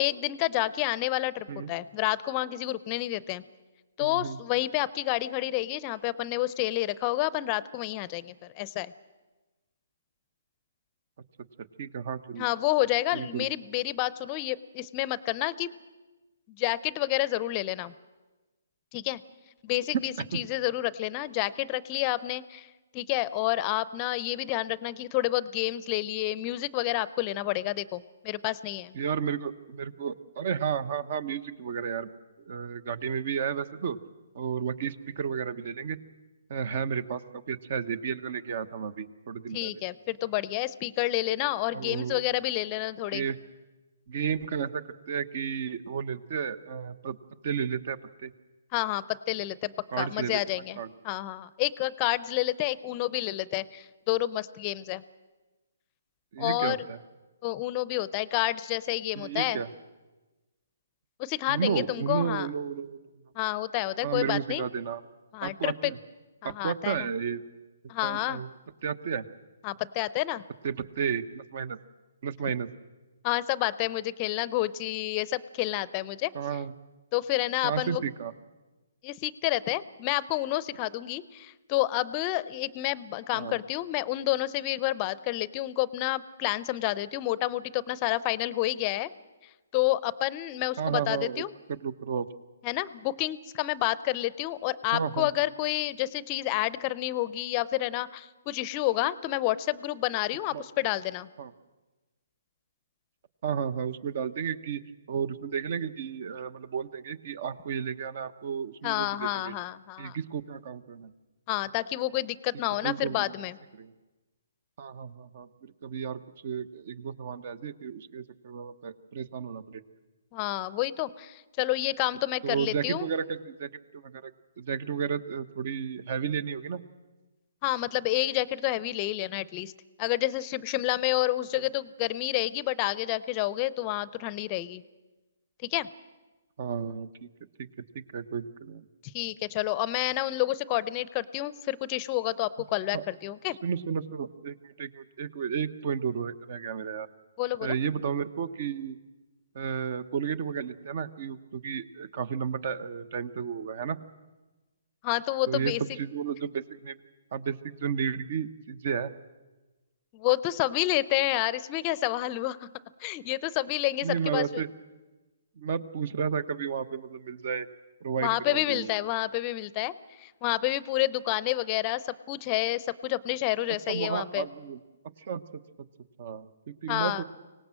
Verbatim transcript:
एक दिन का जाके आने वाला ट्रिप हम्म। होता है, रात को वहां किसी को रुकने नहीं देते हैं। तो स- हम्म। वहीं पे आपकी गाड़ी खड़ी रहेगी जहाँ पे अपन ने वो स्टे ले रखा होगा, अपन रात को वहीं आ जाएंगे, फिर ऐसा है। अच्छा अच्छा, ठीक है, हाँ चलिए। हाँ वो हो जाएगा। बिल्कुल। मेरी मेरी बात सुनो, ये इसमें मत करना कि जैकेट वगैरह जरूर ले लेना, ठीक है। बेसिक बेसिक चीजें जरूर रख लेना, जैकेट रख लिया आपने, ठीक है। और आप ना ये भी ध्यान रखना कि थोड़े बहुत गेम्स ले लिए, म्यूजिक वगैरह आपको लेना पड़ेगा, देखो मेरे पास नहीं है। यार मेरे को मेरे को अरे हाँ हाँ हाँ, म्यूजिक वगैरह यार, अ, गाड़ी में भी है वैसे तो। और बाकी स्पीकर वगैरह भी ले लेंगे। अ, है मेरे पास काफी अच्छा है, जे बी एल का लेके आया था मैं अभी थोड़े दिन ठीक पहले। है, फिर तो बढ़िया है, स्पीकर ले लेना और गेम्स और वगैरह भी ले लेना थोड़े। गे, गेम का ऐसा करते हैं कि वो लेते हैं, अ, प- पत्ते ले लेते हैं, पत्ते। हाँ हाँ, पत्ते ले लेते हैं, पक्का कार्ड्स ले मजे आ लेते हैं जाएंगे। कार्ड। हाँ हाँ हाँ, एक कार्ड्स ले लेते हैं, एक ऊनो भी ले लेते हैं, दोनों मस्त गेम्स है। ये क्या और होता है? ऊनो भी होता है, कार्ड्स जैसा ही गेम ये होता ये है। क्या? वो सिखा उनो देंगे तुमको, उनो हाँ। उनो उनो उनो। हाँ होता है, होता है, हाँ कोई मेरे को बात नहीं। सिखा देना। हाँ आपको ट्रिप पे। आता है? हाँ हाँ आपको आता आता है ना। है ये? हाँ इसका हाँ। अ, पत्ते आते हैं? हाँ पत्ते आते हैं ना। पत्ते पत्ते, प्लस माइनस, प्लस माइनस। हाँ सब आता है मुझे खेलना, घोची ये सब खेलना आता है मुझे। कहाँ? तो फिर है ना कहाँ अपन से वो, सीखा? ये सीखते रहते हैं, मैं आपको उनो सिखा दूंगी। तो अब एक मैं ब- काम हाँ। करती हूँ, मैं उन दोनों से भी एक बार बात कर लेती हूँ, उनको अपना प्लान समझा देती हूँ, मोटा मोटी तो अपना सारा फाइनल हो ही गया है। तो अपन, मैं हाँ उसको हाँ बता हाँ, देती वो हूँ, कर लो, करो आप। है ना। बुकिंग्स का मैं बात कर लेती हूँ, और हाँ आपको हाँ अगर कोई जैसे चीज ऐड करनी होगी या फिर है ना कुछ इश्यू होगा, तो मैं व्हाट्सएप ग्रुप बना रही हूँ, आप हाँ उस पर डाल देना। हाँ हाँ हाँ हाँ, उसमें डाल देंगे कि, और उसमें देख लेंगे कि अ, मतलब बोल देंगे कि आपको ये लेके आना है, आपको उसमें वो हाँ भी दे हाँ देंगे हाँ कि हाँ। किसको क्या काम करना है। हाँ ताकि वो कोई दिक्कत ना ठीक है, हो ना फिर बिल्कुल बाद बिल्कुल में। ऐसे करेंगे। हाँ हाँ हाँ हाँ, फिर कभी यार कुछ एक दो सामान रह जाए, फिर उसके चक्कर में हमें पे- परेशान होना पड़े। हाँ वही तो। चलो ये काम तो मैं कर तो लेती जैकेट हूँ। वगैरह कर जैकेट वगैरह जैकेट वगैरह अ, थोड़ी हैवी लेनी होगी ना? हाँ मतलब एक जैकेट तो हैवी ले ही लेना एटलीस्ट, अगर जैसे शिम- शिमला में और उस जगह तो गर्मी रहेगी, बट आगे जाके जाओगे तो वहां तो ठंडी रहेगी, ठीक है। हाँ ठीक है ठीक है ठीक है, कोई दिक्कत नहीं। ठीक है चलो, अब मैं ना उन लोगों से कोऑर्डिनेट करती हूँ, फिर कुछ इशू होगा तो आपको कॉल हाँ बैक करती हूँ, ओके। सुनो सुनो सुनो, एक मिनट एक मिनट, एक एक पॉइंट और रह रह गया मेरा यार। बोलो अ, बोलो। ये बताओ मेरे को कि कोलगेट वगैरह लेते हैं ना, कि- क्योंकि काफी लंबा टाइम तक वो होगा, है ना? हाँ तो वो तो तो ये सब बेसिक, चीज मतलब जो बेसिक नीड, हाँ बेसिक जो नीड की चीजें हैं। वो तो सभी लेते हैं यार, इसमें क्या सवाल हुआ। ये तो सभी लेंगे, नहीं सबके मैं पास। वैसे, मैं पूछ रहा था कभी वहां पे मतलब मिल जाए, प्रोवाइड वहां पे करवा भी दे वो मिलता है, लोग। वहां पे भी मिलता है। वहां पे भी पूरे दुकानें वगैरह सब कुछ है, सब कुछ अपने शहरों जैसा अच्छा ही है वहां वहाँ पे। अब, अच्छा अच्छा अच्छा अच्छा अच्छा, क्योंकि मैं तो हाँ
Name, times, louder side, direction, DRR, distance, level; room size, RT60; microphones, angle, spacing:
voice 1, 0.0-3.4 4.0-8.9 12.4-15.7 16.5-17.9 18.9-19.2 19.6-22.7 22.9-29.0 39.5-43.2 48.7-50.8 51.0-55.0 56.4-56.8 57.4-59.6 61.2-62.5 63.3-64.7 65.3-65.9 66.4-67.1 67.9-68.4 69.6-70.4 73.2-76.3 77.1-78.0 79.0-89.1 89.7-91.5 92.6-101.3 108.8-110.2 111.5-113.6 120.3-123.1 127.6-129.7 130.0-134.8 135.7-135.9 139.0-143.6 147.4-147.7 155.0-155.8 160.1-162.7 163.0-164.6 168.2-174.5 176.9-177.2, left 16 dB, 30° left, 18 dB, 0.6 m, -29 dB
voice 2, 4.0-4.4 11.6-12.4 13.1-13.5 20.3-20.4 28.9-32.1 32.4-34.0 34.3-36.0 36.5-39.8 41.7-42.2 43.1-43.4 44.1-47.2 47.4-48.3 49.9-50.4 50.8-50.9 56.3-57.0 59.1-59.7 61.5-63.0 64.0-65.0 65.4-66.0 66.4-67.4 68.0-68.5 68.8-69.2 70.6-71.8 72.2-72.7 76.3-76.7 77.6-78.3 83.3-83.5 90.8-92.3 94.9-95.3 100.5-100.6 101.4-101.5 103.4-104.8 105.1-109.5 110.0-111.1 112.8-113.3 113.7-113.9 114.8-119.8 122.4-124.3 124.6-126.8 136.6-137.3 137.9-138.8 142.9-143.0 143.6-147.1 147.6-149.0 149.5-154.0 155.5-157.0 157.3-159.1 164.0-164.7 165.6-167.7 168.0-168.9 173.9-174.8 175.2-175.6 176.2-177.2, right 7 dB, 50° right, 16 dB, 1.1 m, -32 dB
24.5 x 18.5 x 7.6 m, 1.2 s
hypercardioid pair, 150°, 0 cm